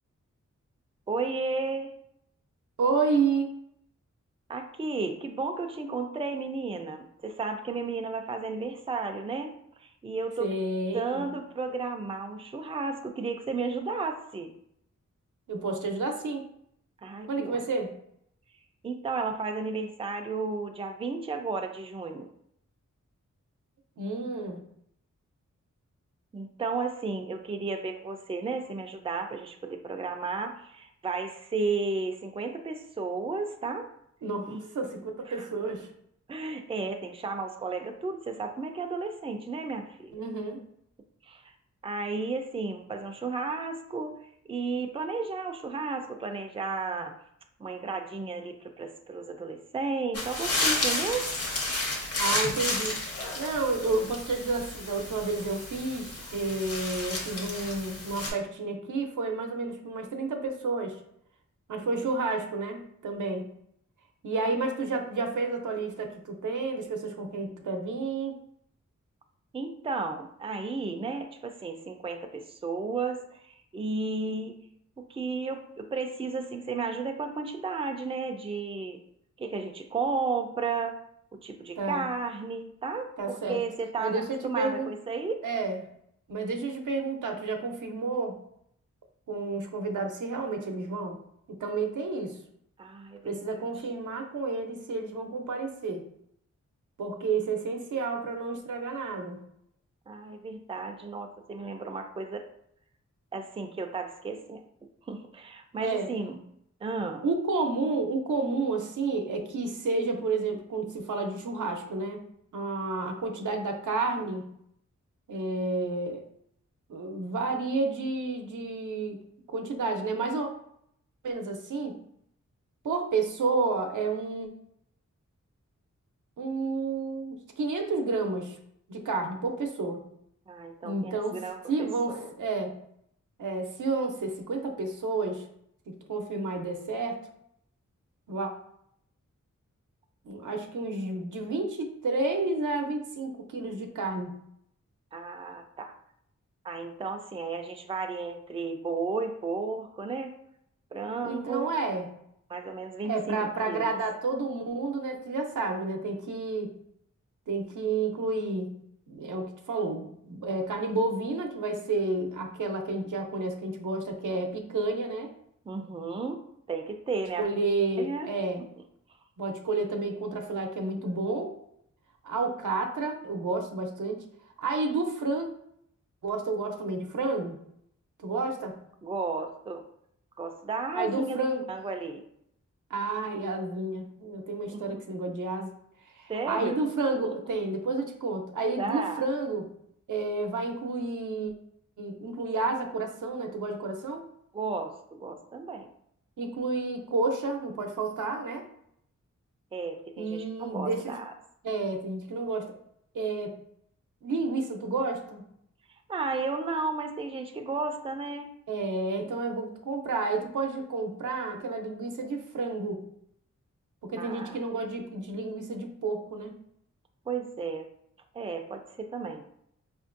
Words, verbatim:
Oiê! Oi! Aqui, que bom que eu te encontrei, menina. Você sabe que a minha menina vai fazer aniversário, né? E eu tô Sei. precisando programar um churrasco. Queria que você me ajudasse. Eu posso te ajudar sim. Ai, Quando é que que vai ótimo. ser? Então, ela faz aniversário dia vinte agora de junho. Hum, Então, assim, eu queria ver com você, né? Se me ajudar para a gente poder programar. Vai ser cinquenta pessoas, tá? nossa, cinquenta pessoas. É, tem que chamar os colegas tudo. Você sabe como é que é adolescente, né, minha filha? Uhum. Aí, assim, fazer um churrasco e planejar o churrasco, planejar uma entradinha ali para os adolescentes, algo assim, entendeu? Ah, entendi. Não, eu posso te ajudar assim. Da última vez eu fiz, eh, eu fiz um- uma festinha aqui, foi mais ou menos para umas trinta pessoas. Mas foi churrasco, né? Também. E aí, mas tu já, já fez a tua lista que tu tem, das pessoas com quem tu quer vir? Então, aí, né, tipo assim, cinquenta pessoas e o que eu, eu preciso, assim, que você me ajuda é com a quantidade, né, de o que que a gente compra, o tipo de Tá, carne, tá? tá Porque certo. você tá Mas deixa eu te acostumada com perguntar. isso aí? É, mas deixa eu te perguntar, tu já confirmou com os convidados se realmente eles vão? E também tem isso. Ah, é Precisa verdade. confirmar com eles se eles vão comparecer, porque isso é essencial para não estragar nada. Ah, é verdade. Nossa, você me lembrou uma coisa assim que eu tava esquecendo. Mas É, assim, ah, o comum, o comum assim é que seja, por exemplo, quando se fala de churrasco, né? A, a quantidade da carne é, varia de, de quantidade, né? Mais ou menos assim, por pessoa é um uns quinhentos gramas de carne por pessoa. ah, então quinhentos Então, gramas por se vão, pessoa. é, é, se vão ser cinquenta pessoas, se tu confirmar e der certo, vá, acho que uns de vinte e três a vinte e cinco quilos de carne. Ah, tá. Ah, então assim, aí a gente varia entre boi, porco, né? Então, Frango, é, mais ou menos vinte e é cinco para agradar quilos. todo mundo, né? Tu já sabe, né? Tem que, tem que incluir, é o que tu falou, é, carne bovina, que vai ser aquela que a gente já conhece, que a gente gosta, que é picanha, né? Uhum, tem que ter, né? Escolher, é, pode escolher também contrafilé, que é muito bom. Alcatra, eu gosto bastante. Aí do frango, gosto, eu gosto também de frango. Tu gosta? Gosto. Gosto da Aí do asinha do frango, frango ali. ai, asinha. Eu tenho uma história com esse negócio de asa. Aí do Sério? frango, tem, depois eu te conto. Aí do Tá. frango, é, vai incluir, incluir asa, coração, né? Tu gosta de coração? Gosto, gosto também. Inclui coxa, não pode faltar, né? É, porque tem gente que não E gosta deixa. eu- das. É, tem gente que não gosta. É, linguiça, tu gosta? Ah, eu não, mas tem gente que gosta, né? É, então é bom tu comprar. Aí tu pode comprar aquela linguiça de frango. Porque tem gente que não Ah, gosta de, de linguiça de porco, né? pois é. É, pode ser também.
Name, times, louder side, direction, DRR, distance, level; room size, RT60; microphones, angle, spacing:
voice 1, 1.1-1.9 4.5-9.5 9.8-10.6 10.9-14.5 17.0-17.6 18.8-22.3 26.3-33.9 34.5-34.7 35.3-35.5 36.3-40.1 41.2-41.5 41.8-44.1 44.5-47.1 47.6-51.3 69.5-74.6 75.0-79.0 79.4-81.0 81.3-85.4 92.8-93.3 100.1-102.5 103.3-104.6 105.1-106.4 106.8-107.3 130.5-132.3 145.1-145.9 146.6-150.3 150.9-151.7 152.5-154.0 165.7-166.4 166.7-167.5 168.0-168.3 168.6-168.7 179.0-179.8 180.4-182.3 184.7-185.0 186.3-187.3 188.8-189.2 194.5-195.9 199.7-201.2 206.1-208.5 214.2-214.6 217.3-217.9 218.3-219.4, right 4 dB, 20° right, 4 dB, 0.4 m, -33 dB
voice 2, 2.8-3.5 10.4-11.3 15.5-16.4 17.3-17.9 24.0-24.6 34.2-35.9 40.1-40.6 52.2-53.0 53.4-61.0 61.7-63.5 64.2-68.4 81.8-82.0 83.2-83.6 84.0-84.9 85.4-85.8 86.3-88.4 89.3-91.2 91.5-92.4 93.2-96.0 97.0-99.4 105.8-106.1 107.2-112.2 112.5-114.5 115.3-116.2 116.9-119.2 119.5-120.5 121.2-122.0 122.8-124.5 126.4-128.6 128.9-130.0 130.8-131.4 131.7-132.8 133.4-135.4 135.9-137.2 138.3-138.5 140.2-144.4 151.2-152.1 153.0-156.7 157.5-158.7 159.1-165.3 167.4-168.6 169.4-171.5 172.2-174.2 174.6-175.5 176.2-177.6 178.2-178.8 180.9-181.6 182.9-185.7 186.2-189.6 190.1-191.5 192.0-194.2 196.4-198.6 200.2-201.1 201.6-202.7 203.1-203.6 204.2-205.4 208.7-213.0 214.0-216.5, right 3 dB, 90° right, 3 dB, 0.7 m, -30 dB
sound 1, 50.1-58.3, left 2 dB, 50° left, 1.0 m, -32 dB
5.1 x 2.5 x 2.5 m, 0.71 s
wide cardioid pair, 110°, 30 cm